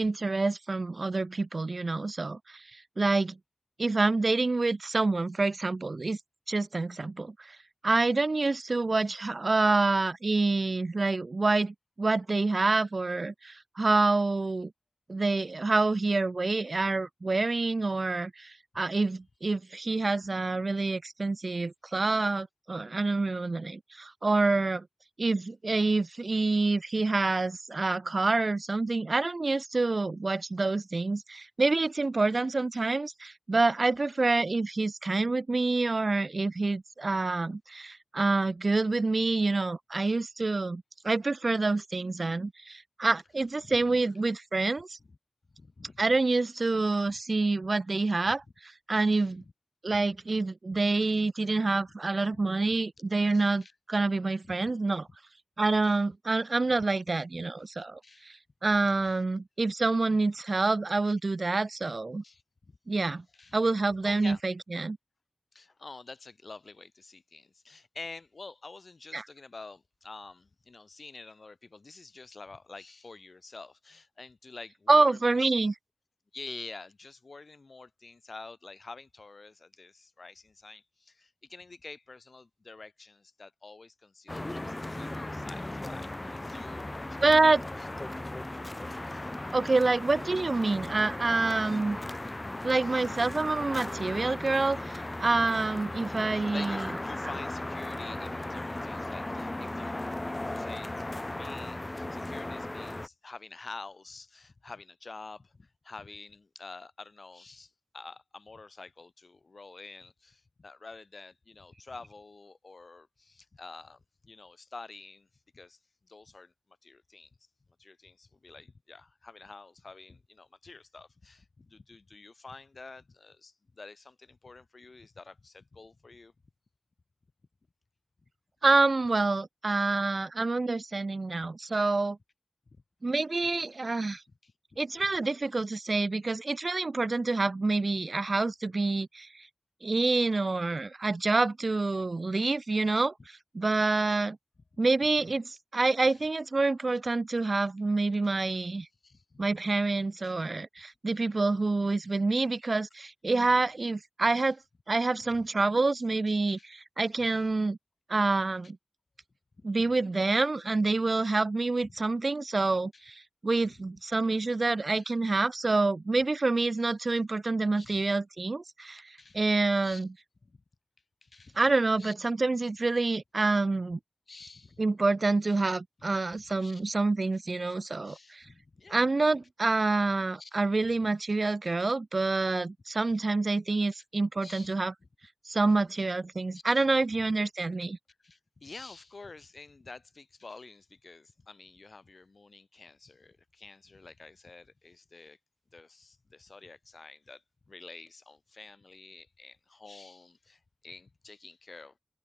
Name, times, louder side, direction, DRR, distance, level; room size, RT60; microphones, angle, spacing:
voice 1, 0.0-3.4 3.8-6.2 6.5-7.6 7.8-14.7 15.1-24.9 25.2-45.0 46.0-49.4 49.8-55.1 55.6-62.2 62.9-63.2 63.5-65.0 69.1-69.2 74.9-75.7 87.2-87.6 89.5-92.0 92.6-96.9 128.6-132.2 133.0-134.2 134.8-139.5 139.8-144.4 144.8-148.9 149.4-154.6 154.9-157.8 158.1-158.8 159.6-170.1 171.6-174.0 174.8-178.5 178.9-184.9 185.5-188.0, right 3 dB, 70° right, 0.4 m, -27 dB
voice 2, 45.6-46.0 47.0-47.1 48.2-48.3 49.0-49.5 50.7-50.8 52.3-52.7 53.3-53.7 54.4-54.5 55.8-56.0 58.0-58.3 59.0-59.2 61.0-61.1 62.2-62.8 63.3-63.6 64.0-64.4 65.5-75.5 76.3-87.9 92.8-93.3 96.3-115.3 115.5-115.8 116.1-116.5 116.8-117.3 117.8-126.3 131.4-131.5 134.4-134.5 140.3-140.5 144.0-144.1 146.0-146.2 148.2-148.4 149.0-149.4 150.2-150.3 152.3-152.5 155.3-155.5 156.5-156.7 157.2-157.5 159.6-159.9 162.9-163.0 165.0-165.1 167.1-167.2 167.8-168.1 169.2-169.4 169.8-170.0 170.4-170.6 171.2-171.7 172.0-172.1 174.3-174.8 175.5-175.6 176.6-177.0 178.0-179.0 180.4-180.5 181.8-181.9 183.9-184.0 184.4-184.7 186.0-186.1 186.5-186.9 188.2-195.4 195.7-201.9, left 3 dB, 80° left, 6.4 m, -48 dB
sound 1, 84.3-103.1, left 1 dB, 35° left, 0.4 m, -37 dB
open air
wide cardioid pair, 60°, 0 cm